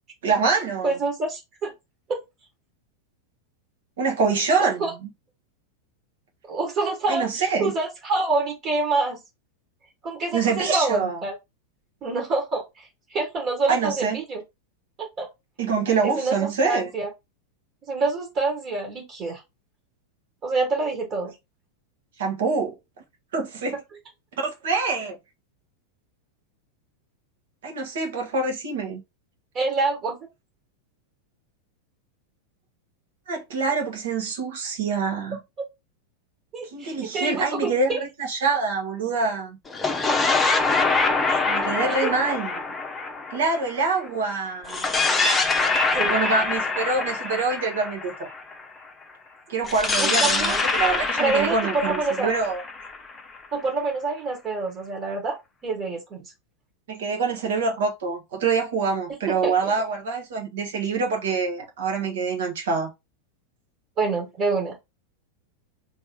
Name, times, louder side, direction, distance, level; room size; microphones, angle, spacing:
voice 1, 0.2-1.0 4.0-5.1 7.1-7.7 10.3-11.2 13.7-14.2 15.6-16.9 22.2-22.7 23.3-23.7 24.4-25.2 27.6-29.0 33.3-35.4 36.6-39.6 41.5-42.6 43.3-44.8 46.1-48.1 49.5-52.6 56.9-62.9, right 4 dB, 55° right, 1.5 m, -25 dB
voice 2, 0.8-1.7 2.1-2.2 4.8-4.9 6.5-9.2 10.0-11.3 12.0-14.4 15.0-15.3 16.0-17.1 17.8-19.4 20.4-21.3 29.5-30.2 36.5-38.0 41.3-42.1 45.9-46.1 50.0-50.6 51.2-51.6 51.8-52.3 53.5-55.3 55.6-56.2 59.4-59.7 64.0-64.8, right 3 dB, 35° right, 1.8 m, -27 dB
sound 1, 39.7-44.1 44.7-48.6 49.6-53.5, left 3 dB, 15° left, 0.9 m, -24 dB
3.5 x 3.1 x 4.5 m
figure-of-eight pair, 90°, 0 cm